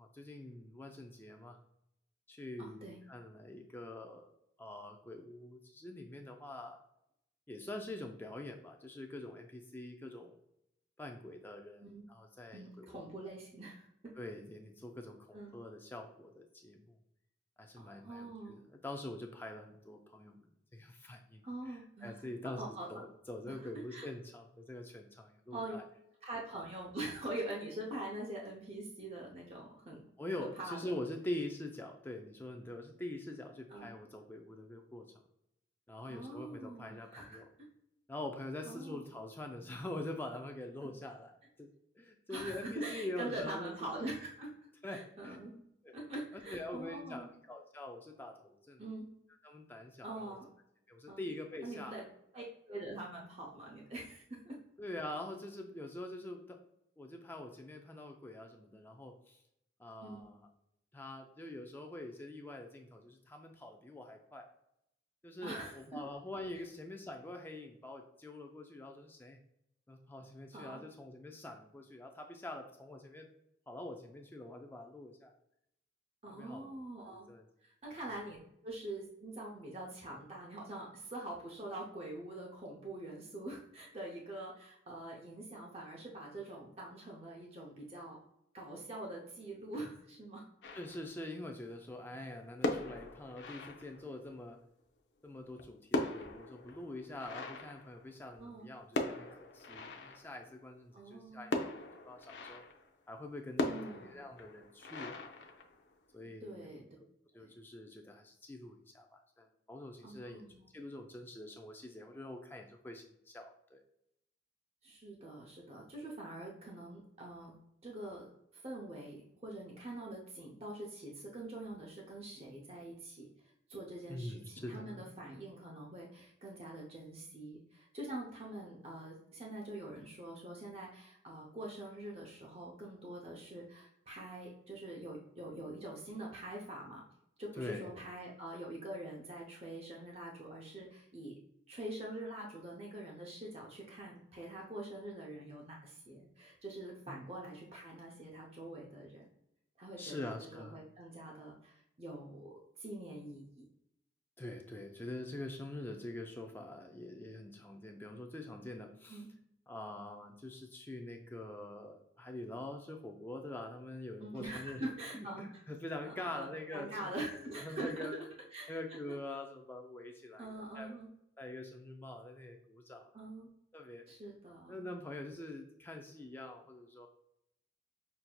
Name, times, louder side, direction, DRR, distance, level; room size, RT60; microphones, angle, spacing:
voice 1, 0.0-1.6 2.3-4.3 4.6-6.8 7.5-10.4 11.0-12.9 14.2-17.0 17.6-20.5 20.7-22.6 22.9-25.9 30.2-35.1 35.9-37.5 38.1-41.7 41.9-43.9 44.8-45.9 46.3-48.8 49.4-50.4 50.9-51.9 54.8-56.6 57.0-59.4 59.8-60.5 60.9-64.5 65.2-69.4 69.9-73.3 73.7-75.3 76.3-76.8 77.0-77.5 90.7-94.6 95.2-101.7 102.0-102.6 103.1-105.4 106.1-106.7 107.0-107.1 107.3-110.4 110.7-113.8 124.1-125.1 137.6-137.9 147.1-147.2 150.0-150.8 154.4-159.2 159.7-164.8 165.1-168.2 168.7-170.9 171.4-173.1 173.7-174.1 174.7-177.1, left 1 dB, 10° left, 3 dB, 0.3 m, -45 dB
voice 2, 2.6-3.0 11.8-12.0 12.5-13.9 15.3-15.5 17.8-18.6 21.4-22.1 22.6-22.9 23.5-23.6 23.9-24.1 25.5-25.8 26.2-30.0 30.4-30.9 33.7-33.9 36.0-37.7 38.6-39.0 42.3-44.5 44.8-45.5 45.9-47.3 48.8-49.1 50.0-50.5 51.1-51.3 51.6-52.0 52.3-54.6 60.0-60.2 65.4-66.0 70.5-70.8 76.2-77.3 77.6-78.4 78.6-88.2 88.5-90.4 98.4-98.7 100.9-101.5 103.6-104.2 106.4-106.8 107.4-107.5 110.0-110.7 114.8-117.5 117.8-118.3 118.6-123.3 123.7-137.0 137.4-141.4 141.7-149.3 149.8-153.7 159.1-159.3 164.2-165.4 166.0-168.3 168.5-168.8 170.4-171.1 173.1-173.5 174.1-174.9, right 1 dB, 35° right, -2 dB, 0.6 m, -45 dB
sound 1, 90.6-91.3 92.5-94.3 95.4-98.5 98.9-100.5 101.5-102.9 103.6-106.1, left 2 dB, 70° left, 0.5 m, -40 dB
5.8 x 2.6 x 2.2 m, 0.77 s
head